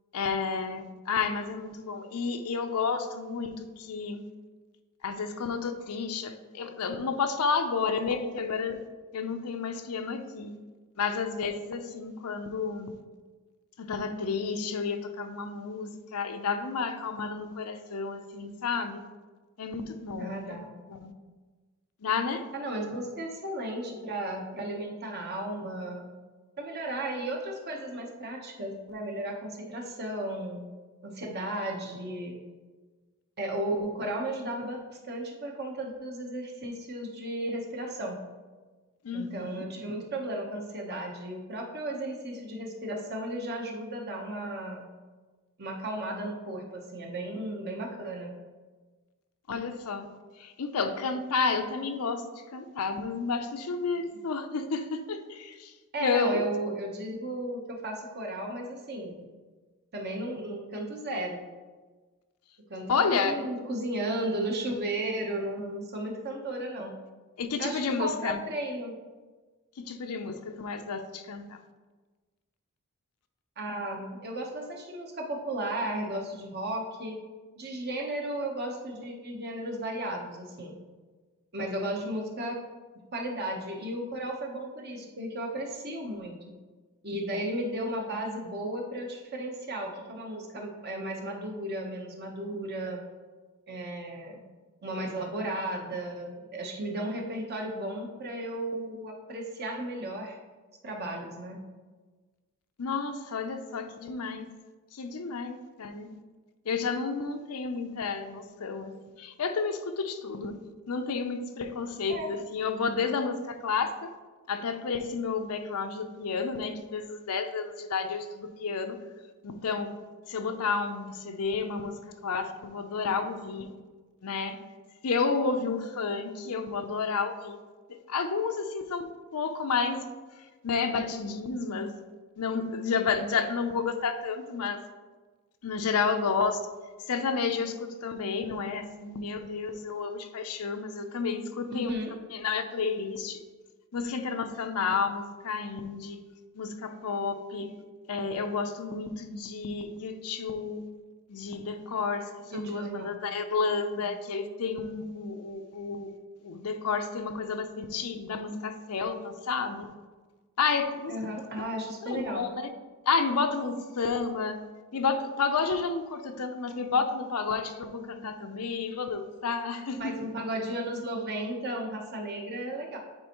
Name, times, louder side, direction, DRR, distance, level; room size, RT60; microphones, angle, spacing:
voice 1, 0.1-4.3 5.0-8.8 9.1-10.6 11.0-13.0 13.8-19.0 19.6-20.6 20.9-21.1 22.0-22.5 39.0-39.6 49.5-50.1 50.4-52.2 52.5-55.7 56.0-56.4 62.9-63.4 67.4-68.4 69.8-71.6 102.8-104.5 104.9-106.1 106.7-108.9 109.2-110.6 110.9-114.1 114.5-119.0 119.4-119.9 120.3-123.7 124.2-124.6 125.0-127.6 127.9-130.0 130.6-132.0 132.4-134.8 135.6-136.7 137.1-141.9 142.3-143.4 143.9-146.2 146.5-147.7 148.1-150.9 151.3-156.1 156.4-159.9 160.6-161.2 162.0-162.6 163.1-164.6 164.9-170.1, left 5 dB, 90° left, 7 dB, 0.6 m, -31 dB
voice 2, 20.2-20.7 22.5-26.1 26.6-30.7 31.0-32.4 33.4-38.2 39.1-44.8 45.6-48.3 55.9-59.3 59.9-61.4 62.7-67.0 67.6-68.9 73.6-77.2 77.6-80.7 81.5-82.6 82.9-86.5 87.0-93.0 93.7-94.4 94.8-100.4 100.8-101.6 112.1-112.3 141.7-142.1 152.5-153.2 154.0-154.1 161.1-162.5 170.0-173.0, right 1 dB, 45° right, 0 dB, 1.0 m, -34 dB
9.7 x 4.4 x 3.0 m, 1.3 s
head